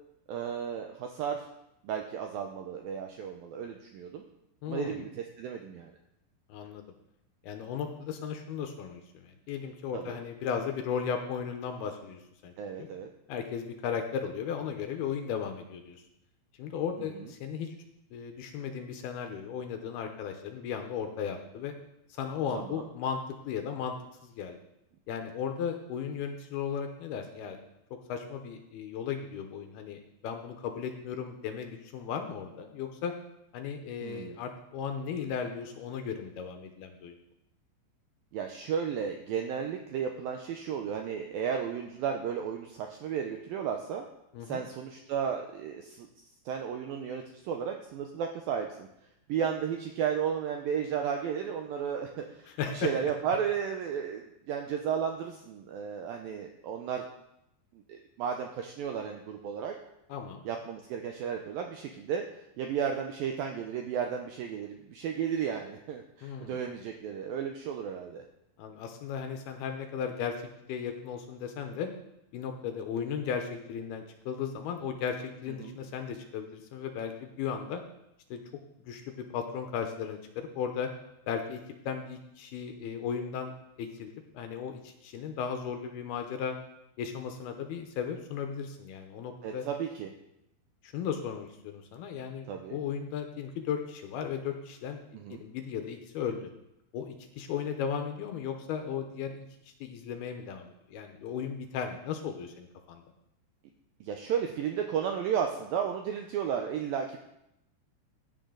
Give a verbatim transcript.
e, hasar belki azalmalı veya şey olmalı. Öyle düşünüyordum. Ama dediğim gibi test edemedim yani. Anladım. Yani o noktada sana şunu da sormak istiyorum. Yani diyelim ki orada Tabii. hani biraz da bir rol yapma oyunundan bahsediyorsun sen. Evet, evet. Herkes bir karakter oluyor ve ona göre bir oyun devam ediyor diyorsun. Şimdi orada Hı-hı. senin hiç e, düşünmediğin bir senaryoyu oynadığın arkadaşların bir anda ortaya attı ve sana o an bu mantıklı ya da mantıksız geldi. Yani orada oyun yöneticisi olarak ne dersin? Yani çok saçma bir e, yola gidiyor bu oyun. Hani ben bunu kabul etmiyorum deme lüksün var mı orada? Yoksa hani e, Hımm. artık o an ne ilerliyorsa ona göre mi devam edilen bir oyun bu? Ya, şöyle, genellikle yapılan şey şu oluyor, hani, eğer oyuncular böyle oyunu saçma bir yere götürüyorlarsa Hı hı. sen sonuçta, eee, sı sen oyunun yöneticisi olarak sınırsız hakka sahipsin. Bir anda hiç hikâyede olmayan bir ejderha gelir, onları bir şeyler yapar ve, eee, yani cezalandırırsın. Eee, hani, onlar, eee, madem kaşınıyorlar, hani, grup olarak, Tamam. yapmaması gereken şeyler yapıyorlar. Bir şekilde ya bir yerden bir şeytan gelir ya bir yerden bir şey gelir. Bir şey gelir yani Hımm. dövemeyecekleri. Öyle bir şey olur herhâlde. An aslında, hani, sen her ne kadar gerçekçiliğe yakın olsun desen de bir noktada oyunun gerçekçiliğinden çıkıldığı zaman o Hı gerçekçiliğin hı. dışına sen de çıkabilirsin ve belki bir anda, işte, çok güçlü bir patron karşılarına çıkarıp orada belki ekipten bir kişiyi, eee, oyundan eksiltip, hani, o iki kişinin daha zorlu bir macera yaşamasına da bir sebep sunabilirsin. Yani o E, noktada tabii ki. şunu da sormak istiyorum sana, yani, Tabii. o oyunda diyelim ki dört kişi var ve dört kişiden Hı hı. diyelim biri ya da ikisi öldü. O iki kişi oyuna devam ediyor mu yoksa o diğer iki kişi de izlemeye mi devam ediyor? Yani o oyun biter mi? Nasıl oluyor senin kafanda? İ ya, şöyle, filmde Conan ölüyor aslında, onu diriltiyorlar. İllaki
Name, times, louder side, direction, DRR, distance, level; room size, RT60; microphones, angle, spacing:
voice 1, 0.3-1.5 1.8-4.2 4.7-5.9 9.9-10.2 12.6-13.1 17.0-17.3 22.5-22.8 34.0-34.4 38.3-44.0 44.5-46.1 46.5-48.9 49.3-57.1 57.7-59.7 60.5-62.2 62.6-68.2 75.6-75.8 89.4-90.1 92.5-92.8 95.1-95.4 104.0-107.2, right 7 dB, 85° right, 3 dB, 2.1 m, -34 dB
voice 2, 4.6-5.1 6.5-6.8 7.4-12.9 13.3-16.0 16.6-17.7 18.1-21.7 22.1-23.2 23.4-24.0 24.2-24.6 25.1-27.6 27.9-33.1 33.5-37.2 44.3-44.6 52.5-52.9 60.1-60.4 66.2-66.6 68.6-70.4 70.7-71.9 72.3-77.8 78.3-78.4 78.8-80.9 81.3-84.1 84.3-86.6 87.0-89.6 90.8-96.5 96.9-99.4 99.8-103.0, left 7 dB, 75° left, 5 dB, 2.6 m, -36 dB
16.0 x 9.4 x 3.9 m, 0.83 s
omnidirectional pair, 5.1 m